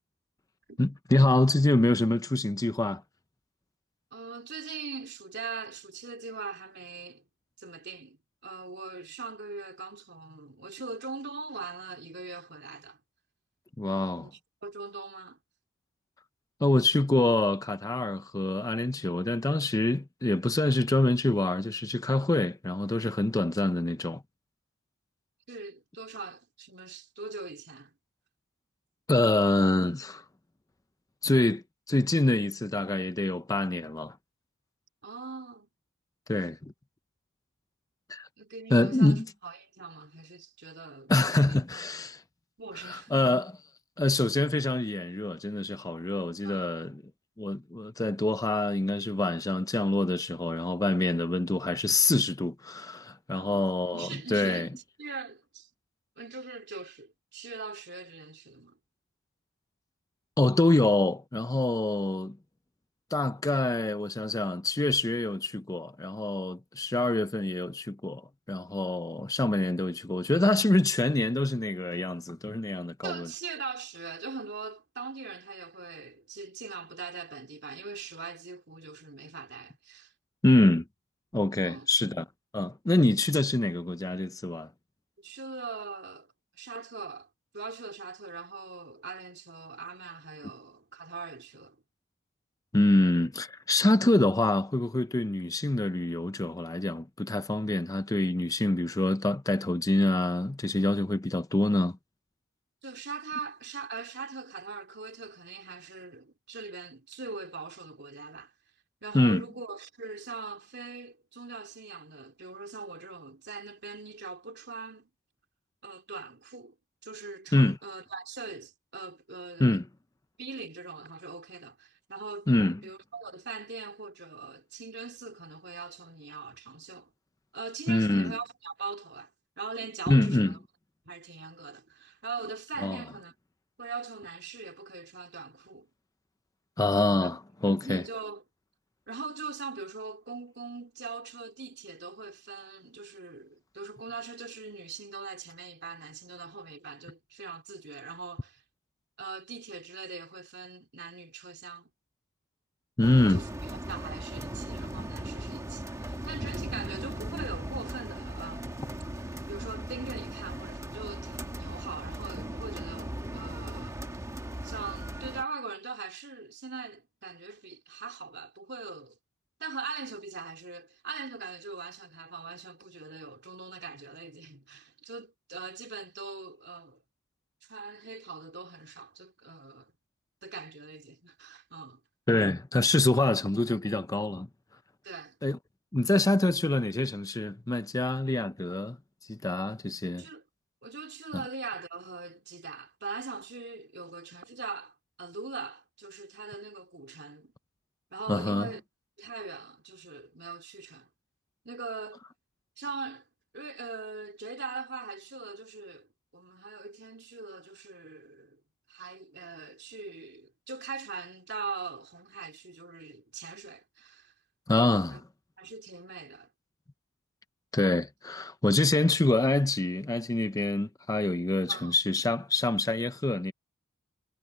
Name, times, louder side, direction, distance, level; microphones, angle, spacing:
voice 1, 0.8-3.0 13.8-14.3 16.6-24.2 29.1-30.2 31.2-34.2 36.3-36.7 38.1-38.3 38.7-39.3 41.1-42.2 42.7-43.6 44.0-47.0 47.4-54.7 60.4-62.4 63.1-68.2 68.5-73.3 80.4-80.8 81.3-82.2 82.5-84.7 92.7-102.0 109.1-109.4 117.5-117.8 119.6-119.8 122.5-122.8 127.9-128.4 130.1-130.5 132.8-133.0 136.8-138.0 153.0-153.4 182.3-184.5 185.4-185.6 185.9-189.0 189.2-190.3 191.3-191.4 198.3-198.7 214.7-215.2 217.7-223.5, left 2 dB, 15° left, 0.5 m, -26 dB
voice 2, 4.1-7.3 7.6-13.0 14.2-14.3 14.6-15.4 25.5-27.9 35.0-35.7 38.4-41.6 42.6-43.1 46.4-46.8 53.3-54.7 55.0-55.7 56.2-58.8 73.0-80.1 81.6-81.9 85.2-86.3 86.5-87.3 87.5-91.8 102.8-108.5 109.0-115.1 115.8-116.7 117.0-119.7 120.4-122.5 122.8-127.1 127.5-129.3 129.6-130.6 131.0-133.3 133.8-135.9 137.2-137.3 137.7-138.4 139.1-148.6 149.2-151.9 153.3-158.8 159.2-164.0 164.6-169.2 169.6-177.0 177.6-179.9 180.4-182.0 185.0-185.3 190.0-190.4 190.8-197.5 198.1-198.8 199.2-201.1 201.6-202.2 202.8-203.2 203.5-206.1 206.3-208.6 208.9-214.3 215.1-215.2 215.6-216.5 221.7-221.9, right 4 dB, 60° right, 3.1 m, -41 dB
sound 1, 153.0-165.4, right 1 dB, 15° right, 1.5 m, -38 dB
head